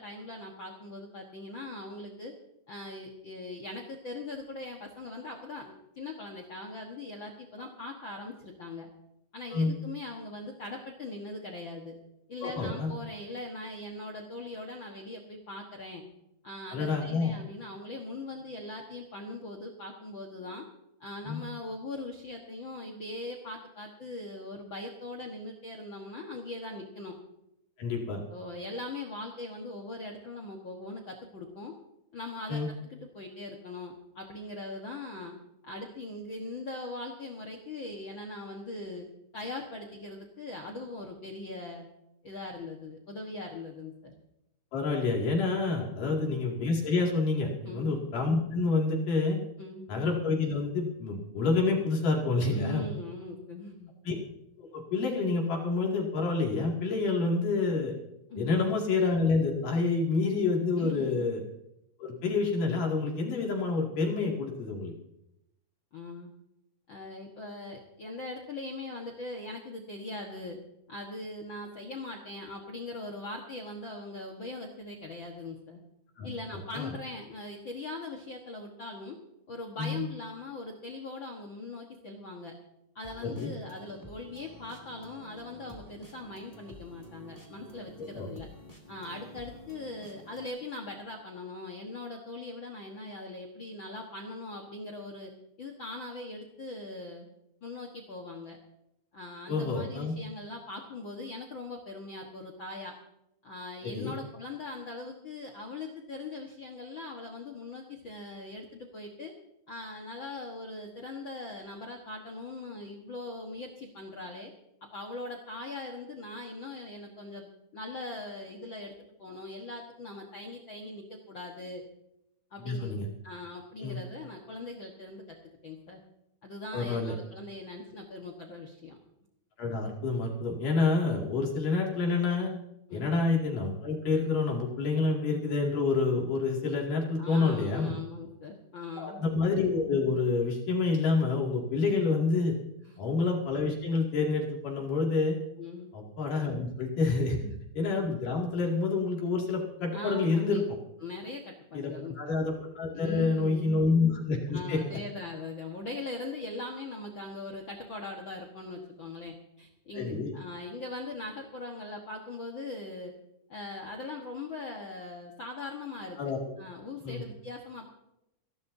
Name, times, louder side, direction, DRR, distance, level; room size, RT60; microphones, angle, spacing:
voice 1, 0.0-2.3 2.7-8.9 9.3-11.9 12.3-16.0 16.4-20.6 21.0-27.2 28.3-31.7 32.1-32.6 32.9-35.4 35.6-39.1 39.3-41.8 42.2-44.1 46.0-46.4 47.6-48.0 49.6-49.9 52.5-53.9 58.3-58.6 60.7-61.3 65.9-66.3 66.9-70.6 70.9-75.8 76.2-79.2 79.5-82.5 82.9-88.5 88.9-95.3 95.6-97.3 97.6-98.6 99.1-102.9 103.4-109.3 109.7-114.5 114.9-118.9 119.2-121.9 122.5-122.9 123.2-126.0 126.4-129.0 132.9-133.1 137.2-139.3 142.8-143.0 145.6-145.9 147.4-147.5 149.9-150.6 151.0-152.4 152.9-153.8 154.5-163.1 163.5-166.2 166.6-167.9, left 2 dB, 75° left, 2 dB, 1.1 m, -41 dB
voice 2, 12.4-12.9 16.7-17.3 21.3-21.4 27.8-28.2 32.5-32.7 44.7-49.4 49.9-52.9 54.1-54.2 54.6-57.9 58.4-61.4 62.0-64.9 76.2-76.3 76.7-76.9 79.8-80.0 83.2-83.5 88.1-88.3 99.5-100.2 103.9-104.1 122.6-123.1 123.8-124.0 126.7-127.1 129.6-132.5 132.9-138.0 139.0-142.6 143.0-145.4 145.9-147.4 147.8-150.6 151.7-154.8 159.9-160.3 166.2-166.5 167.0-167.3, left 3 dB, 60° left, -1 dB, 3.8 m, -28 dB
sound 1, 83.0-90.5, equal, 10° left, 0.8 m, -50 dB
29.5 x 11.5 x 2.7 m, 0.83 s
omnidirectional pair, 4.5 m